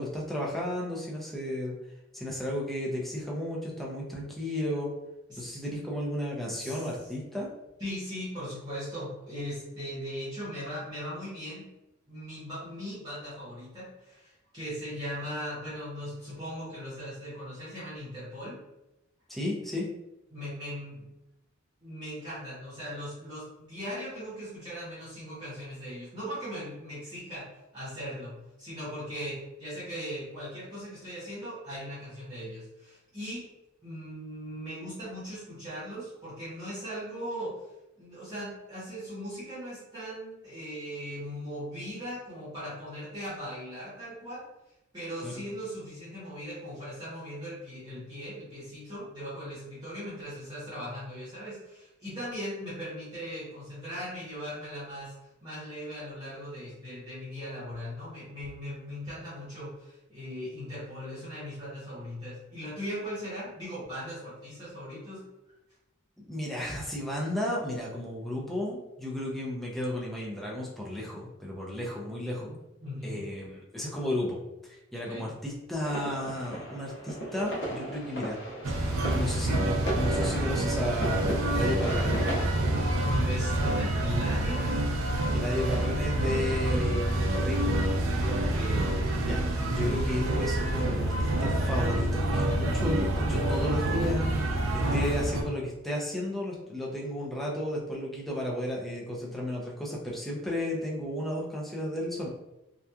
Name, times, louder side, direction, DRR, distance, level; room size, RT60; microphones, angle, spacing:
voice 1, 0.0-1.7 2.1-4.9 5.4-7.5 19.3-19.9 45.2-45.4 66.3-72.6 73.0-74.4 74.6-78.4 78.7-82.2 85.3-87.7 89.3-89.4 89.7-102.3, left 1 dB, ahead, -4 dB, 0.5 m, -33 dB
voice 2, 6.6-6.9 7.8-11.6 12.1-18.6 20.3-21.1 21.8-27.5 27.7-33.4 33.8-37.5 38.0-44.4 44.9-55.1 55.4-65.2 72.8-73.2 75.1-75.3 83.0-84.6 88.2-89.0, equal, 20° right, -10 dB, 0.9 m, -39 dB
sound 1, 75.8-82.5, equal, 55° left, 0.7 m, -36 dB
sound 2, 78.6-95.4, right 1 dB, 75° right, 0.5 m, -27 dB
2.8 x 2.3 x 2.3 m, 0.95 s
head